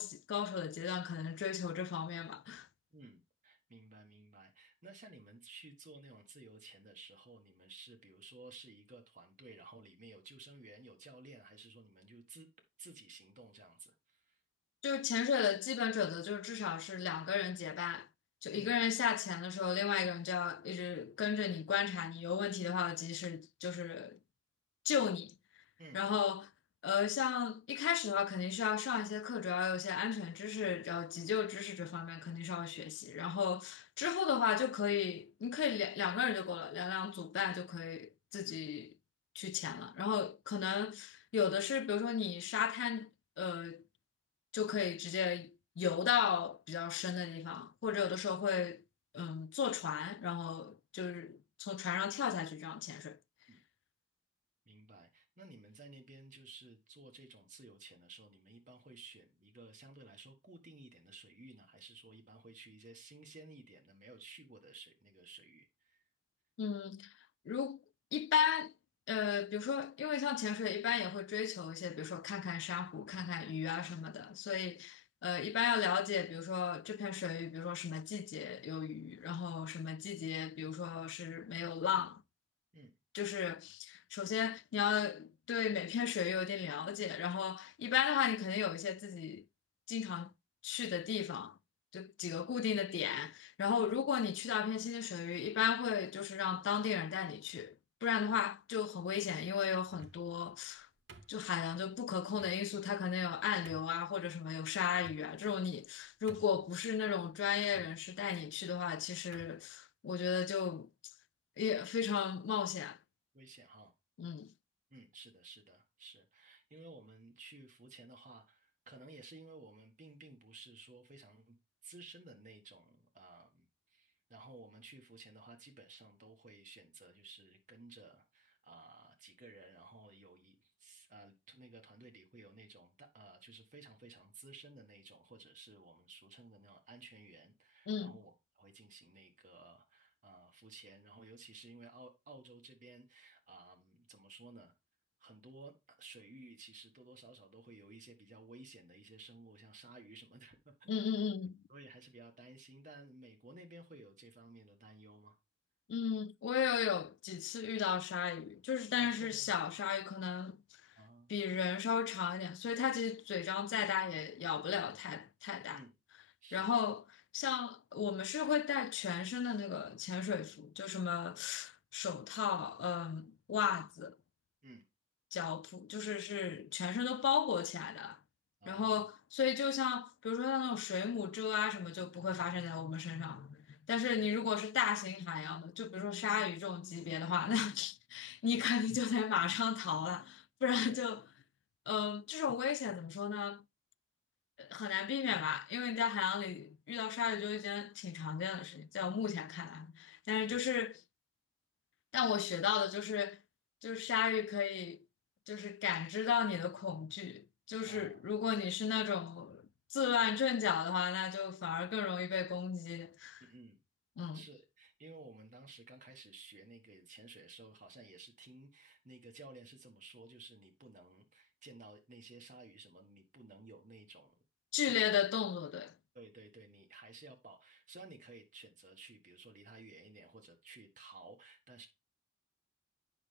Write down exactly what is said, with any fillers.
高手的阶段，可能追求这方面吧。嗯，明白明白。那像你们去做那种自由潜的时候，你们是比如说是一个团队，然后里面有救生员、有教练，还是说你们就自自己行动这样子？就是潜水的基本准则就是至少是两个人结伴，就一个人下潜的时候，另外一个人就要一直跟着你观察，你有问题的话，及时就是救你。嗯然后呃，像一开始的话，肯定是要上一些课，主要有一些安全知识，然后急救知识这方面肯定是要学习。然后之后的话，就可以，你可以两两个人就够了，两两组伴就可以自己去潜了。然后可能有的是，比如说你沙滩，呃，就可以直接游到比较深的地方，或者有的时候会嗯坐船，然后就是从船上跳下去这样潜水。明白。那你们在那边就是做这种自由潜的时候，你们一般会选一个相对来说固定一点的水域呢，还是说一般会去一些新鲜一点的、没有去过的水那个水域？嗯，如一般，呃，比如说，因为像潜水，一般也会追求一些，比如说看看珊瑚、看看鱼啊什么的，所以，呃，一般要了解，比如说这片水域，比如说什么季节有鱼，然后什么季节，比如说是没有浪，嗯就是首先你要对每片水域有点了解，然后一般的话，你肯定有一些自己经常去的地方，就几个固定的点。然后，如果你去到一片新的水域，一般会就是让当地人带你去，不然的话就很危险，因为有很多就海洋就不可控的因素，它可能有暗流啊，或者什么有鲨鱼啊，这种你如果不是那种专业人士带你去的话，其实我觉得就也非常冒险。危险哈。嗯嗯，是的，是的，是因为我们去浮潜的话，可能也是因为我们并并不是说非常资深的那种，呃，然后我们去浮潜的话，基本上都会选择就是跟着啊、呃几个人，然后有一呃那个团队里会有那种大呃就是非常非常资深的那种，或者是我们俗称的那种安全员，然后嗯我会进行那个呃浮潜，然后尤其是因为澳澳洲这边啊、怎么说呢？很多水域其实多多少少都会有一些比较危险的一些生物，像鲨鱼什么的，嗯嗯嗯。所以还是比较担心。但美国那边会有这方面的担忧吗？嗯，我也有有几次遇到鲨鱼，就是但是哦，小鲨鱼可能啊，比人稍微长一点，所以它其实嘴张再大也咬不了太太大。嗯，是，然后像我们是会带全身的那个潜水服，就什么手套、嗯、袜子、嗯，脚蹼，就是是全身都包裹起来的。然哦，后，所以就像比如说像那种水母蛰啊什么就不会发生在我们身上。但是你如果是大型海洋的，就比如说鲨鱼这种级别的话，那你肯定就得马上逃了，不然就，嗯、这种危险怎么说呢？呃很难避免吧，因为你在海洋里遇到鲨鱼就一件挺常见的事情，在我目前看来。但是就是，但我学到的就是，就是鲨鱼可以就是感知到你的恐惧，就是哦，如果你是那种自乱阵脚的话，那就反而更容易被攻击。嗯嗯，嗯是因为我们当时刚开始学那个潜水的时候，好像也是听那个教练是这么说，就是你不能见到那些鲨鱼什么，你不能有那种剧烈的动作，对。对对对，你还是要保。虽然你可以选择去，比如说离它远一点，或者去逃，但是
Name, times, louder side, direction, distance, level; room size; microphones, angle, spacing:
voice 1, 0.0-2.7 14.8-18.1 18.4-24.2 24.9-25.3 25.9-26.5 26.8-38.9 39.4-43.1 43.4-43.8 44.5-48.8 49.1-53.2 66.6-67.1 67.5-67.8 68.1-68.7 69.1-82.2 83.1-89.4 89.9-90.3 90.6-91.5 91.9-97.7 98.0-100.9 101.3-110.9 111.6-113.0 114.2-114.5 137.9-138.1 150.9-151.6 155.9-160.6 161.3-165.8 166.5-167.0 167.3-174.2 175.3-178.2 178.7-183.6 183.9-191.2 191.9-193.6 194.6-201.0 202.1-203.4 203.8-205.0 205.5-209.6 209.9-213.4 214.2-214.4 224.7-225.9, left 8 dB, 90° left, 0.3 m, -35 dB
voice 2, 2.9-12.5 12.8-14.4 18.5-18.7 25.8-26.0 38.4-38.6 53.5-53.6 54.7-66.0 82.7-82.9 87.8-87.9 92.3-92.4 98.2-98.4 113.3-113.9 114.9-121.6 121.8-144.7 145.2-151.0 151.7-155.4 159.0-159.5 161.0-161.3 165.7-165.9 166.4-166.7 174.6-174.8 178.6-179.0 184.0-184.3 190.7-191.0 200.3-200.7 207.9-208.3 213.4-213.8 214.3-224.3 224.9-225.2 226.1-231.9, right 3 dB, 45° right, 1.5 m, -55 dB
sound 1, 99.8-100.4 101.1-101.8 102.4-102.6 103.2-103.3 103.6-104.0 105.0-105.5 105.9-106.0 106.3-106.7 107.7-107.9 108.8-108.9 109.3-109.6, right 3 dB, 90° right, 1.0 m, -55 dB
8.7 x 5.7 x 3.4 m
head